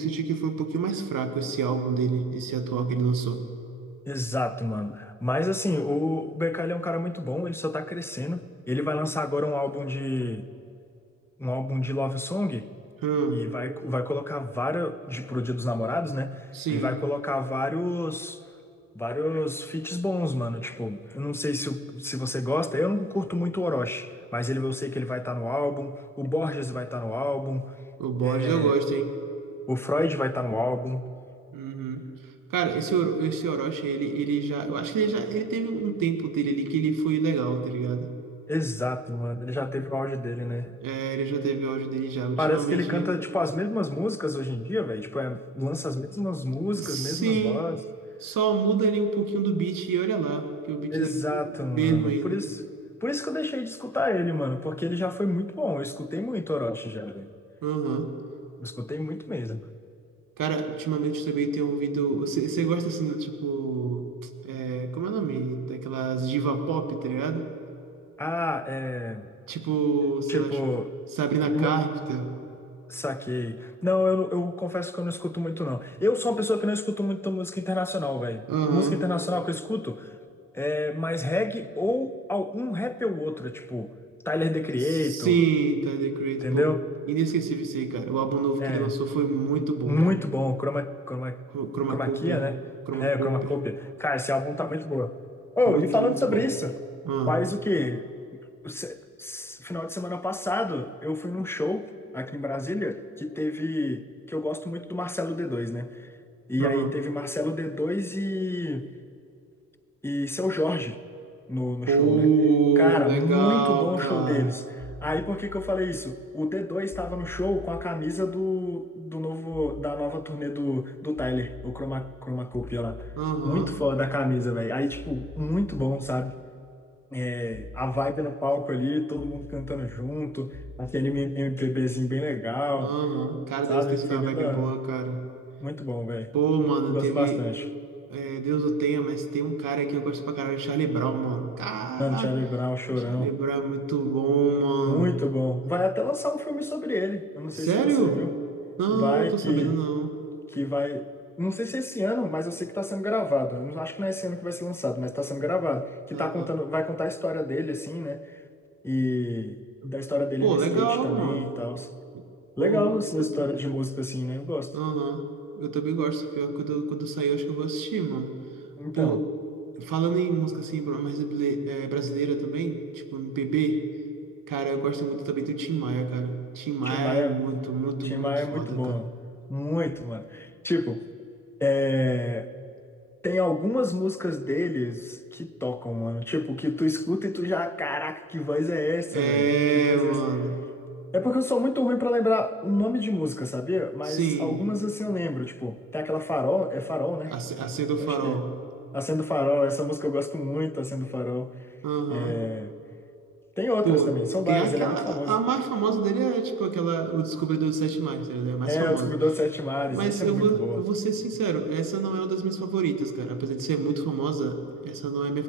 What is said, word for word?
senti que foi um pouquinho mais fraco esse álbum dele, esse atual que ele lançou. Exato, mano. Mas assim, o B K ele é um cara muito bom, ele só tá crescendo. Ele vai lançar agora um álbum de. um álbum de Love Song. Hum. E vai, vai colocar vários. De, pro Dia dos Namorados, né? Sim. E vai colocar vários. Vários feats bons, mano. Tipo, eu não sei se, se você gosta, eu não curto muito o Orochi, mas ele, eu sei que ele vai estar tá no álbum. O Borges vai estar tá no álbum. O Borges é, eu gosto, hein? O Freud vai estar tá no álbum. Uhum. Cara, esse, esse Orochi, ele, ele já. Eu acho que ele já. Ele teve um tempo dele ali que ele foi legal, tá ligado? Exato, mano. Ele já teve o auge dele, né? É, ele já teve o auge dele já. Parece que ele canta, tipo, as mesmas músicas hoje em dia, velho. Tipo, é, lança as mesmas músicas, as mesmas vozes. Só muda ali um pouquinho do beat e olha lá. Que o beat Exato, é mano. Por isso, por isso que eu deixei de escutar ele, mano. Porque ele já foi muito bom. Eu escutei muito Orochi já, velho. Uhum. Eu escutei muito mesmo. Cara, ultimamente também tenho ouvido... Você, você gosta assim do tipo... É, como é o nome? Daquelas diva pop, tá ligado? Ah, é... Tipo... Tipo... Lá, tipo Sabrina Carpenter. Saquei. Não, eu, eu confesso que eu não escuto muito, não. Eu sou uma pessoa que não escuto muito música internacional, velho. Uhum. Música internacional que eu escuto é mais reggae ou um rap ou outro, tipo Tyler, The Creator. Sim, Tyler, The Creator. Entendeu? Inesquecível isso aí, cara. O álbum novo é. que ele lançou foi muito bom. Muito cara. bom. Chroma, chroma, Chromakia, né? Chroma é, Chromacopia. Cara, esse álbum tá muito bom. Oh, e falando sobre isso, uhum. faz o quê? Final de semana passado, eu fui num show aqui em Brasília, que teve... que eu gosto muito do Marcelo D dois, né? E uhum. aí teve Marcelo D dois e... e Seu Jorge no, no show, oh, né? Cara, legal, muito bom o show deles. Aí por que que eu falei isso? O D dois estava no show com a camisa do, do novo, da nova turnê do, do Tyler, o Chroma, Chromacopia lá. Uhum. Muito foda a camisa, velho. Aí, tipo, muito bom, sabe? É, a vibe no palco ali, todo mundo cantando junto, aquele MPBzinho bem legal. Uhum. Cara, Deus tem essa vibe boa, cara. Muito bom, velho. Pô, mano, gosto teve, bastante. É, Deus o tenha, mas tem um cara que eu gosto pra caralho, Charlie Brown, mano. Caralho. Charlie Brown, Chorão. Charlie Brown é muito bom, mano. Muito bom. Vai até lançar um filme sobre ele. Eu não sei Sério? se você viu. Não, vai não tô que, sabendo, não. Que vai... Não sei se é esse ano, mas eu sei que tá sendo gravado. Eu não acho que não é esse ano que vai ser lançado, mas tá sendo gravado. Que tá contando, vai contar a história dele, assim, né? E da história dele Pô, legal, também mano. e tal. Legal essa história de música, assim, né? Eu gosto. Aham. Uhum. Eu também gosto. Quando, quando sair, acho que eu vou assistir, mano. Então. Pô, falando em música, assim, mais brasileira também, tipo M P B, cara, eu gosto muito também do Tim Maia, cara. Tim Maia, Tim Maia é muito, muito Tim Maia é muito bom. Cara. Muito, mano. Tipo... É, tem algumas músicas deles que tocam, mano. Tipo, que tu escuta e tu já... Caraca, que voz é essa? É, velho? mano. É porque eu sou muito ruim pra lembrar o nome de música, sabia? Mas Sim. algumas assim eu lembro. Tipo, tem aquela Farol. É Farol, né? Acendo o Farol. Acendo o Farol. Essa música eu gosto muito, Acendo o Farol. Uhum. É... Tem outras Pô, também, são várias, ele é muito famoso. A mais famosa dele é tipo aquela, o Descobridor dos Sete Mares, né? Mais é, famosa. o Descobridor dos Sete Mares. Mas eu, é vou, eu vou ser sincero, essa não é uma das minhas favoritas, cara. Apesar de ser muito famosa, essa não é minha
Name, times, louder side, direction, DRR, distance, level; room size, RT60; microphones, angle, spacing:
voice 1, 0.0-3.4 13.0-13.4 16.5-17.0 28.0-29.1 31.5-32.0 32.5-38.1 40.8-43.1 46.8-47.7 48.2-52.3 57.6-58.1 60.4-67.5 69.5-70.6 71.1-72.3 78.5-79.0 84.8-86.7 87.0-90.2 91.5-92.5 92.9-93.3 95.7-96.4 97.0-97.4 106.6-106.9 111.9-114.5 123.2-123.7 132.8-135.3 136.3-137.4 138.1-142.3 142.9-145.2 147.5-148.2 148.8-150.1 156.1-156.5 160.4-161.5 162.6-163.3 164.7-165.3 165.6-168.4 168.9-169.2 169.8-173.8 174.5-179.0 189.1-190.5 194.1-194.7 197.3-198.5 201.8-202.4 203.8-204.1 204.5-209.1 209.9-215.4, right 5 dB, 55° right, 8 dB, 1.5 m, -26 dB
voice 2, 4.1-10.5 11.4-12.7 13.3-18.4 18.9-27.7 28.2-28.7 29.7-31.0 38.5-40.8 42.4-47.8 50.9-52.6 53.0-57.3 58.6-59.6 68.2-69.3 70.3-70.9 71.5-71.8 72.9-80.1 80.5-83.9 84.3-85.3 86.4-86.8 88.6-88.9 89.9-91.4 91.9-92.6 92.9-95.1 95.6-96.7 97.3-98.0 98.3-106.1 106.5-108.9 110.0-111.0 111.5-112.3 112.8-114.6 115.0-123.1 123.4-126.4 127.1-132.9 133.7-134.8 135.6-136.4 136.9-137.7 142.0-143.3 144.9-148.3 148.9-149.7 150.5-151.1 151.4-158.2 158.8-159.6 159.8-161.9 162.6-164.8 168.8-169.2 176.8-177.4 178.0-179.1 179.5-181.0 181.6-182.5 183.2-190.2 191.1-197.3 198.0-198.4 198.9-201.5 202.1-202.7 203.6-205.4 208.7-210.8, left 1 dB, 5° left, 11 dB, 0.9 m, -28 dB
sound 1, 114.8-115.8 116.9-117.8 119.5-119.8 121.2-121.8 122.5-123.8 124.9-125.8 127.5-127.8 129.2-129.8 130.5-130.9, left 2 dB, 45° left, 2.8 m, -42 dB
20.5 x 7.8 x 9.1 m, 2.6 s
figure-of-eight pair, 45°, 40 cm